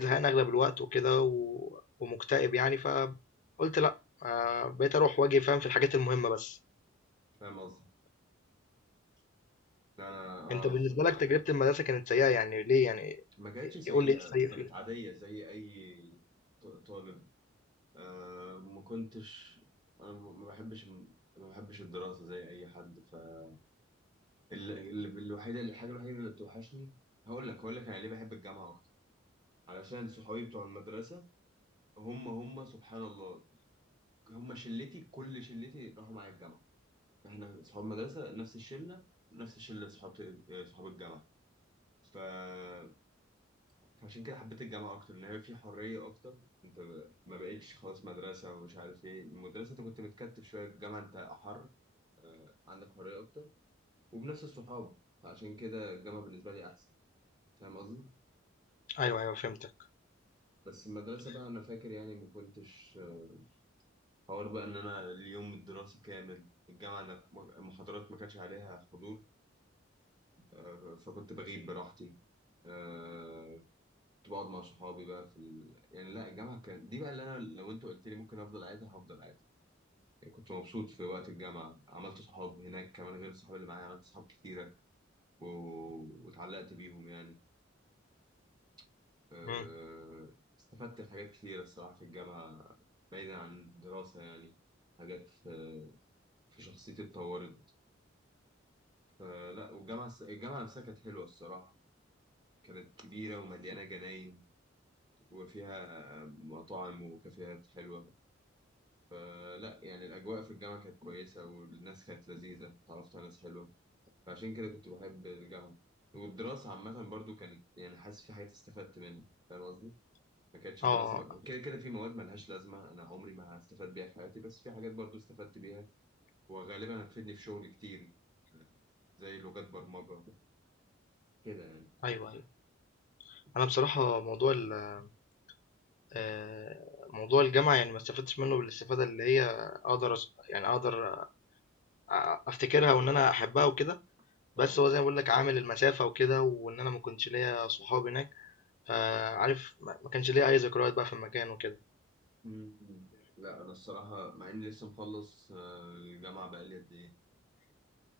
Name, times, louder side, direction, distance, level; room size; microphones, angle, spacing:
voice 1, 0.0-3.1 3.6-3.9 4.2-6.6 10.5-13.2 13.9-14.7 58.9-59.7 89.5-89.6 120.8-121.2 132.0-132.4 133.5-135.1 136.1-141.3 142.1-144.0 144.6-148.5 148.9-151.8, left 5 dB, 40° left, 0.3 m, -29 dB
voice 2, 7.4-7.8 10.0-11.0 13.4-16.2 16.6-17.3 17.9-19.6 20.0-23.6 24.5-26.9 27.3-28.8 29.7-31.3 32.0-33.4 34.3-36.6 37.2-39.0 39.3-41.2 42.1-42.9 44.0-51.7 52.2-53.5 54.1-54.9 55.2-56.8 57.6-58.1 60.6-63.4 64.3-69.2 70.5-72.2 72.6-73.6 74.2-79.3 80.2-84.7 85.4-87.3 89.3-90.3 90.7-92.7 93.1-94.5 95.0-95.9 96.5-97.6 99.2-101.7 102.6-104.4 105.3-108.1 109.1-113.7 114.3-115.8 116.1-119.9 120.5-125.9 126.5-128.1 128.5-128.7 129.2-130.2 131.4-131.9 144.6-144.9 152.4-153.1 153.4-157.1, left 1 dB, 20° right, 0.6 m, -46 dB
3.1 x 2.2 x 3.7 m
head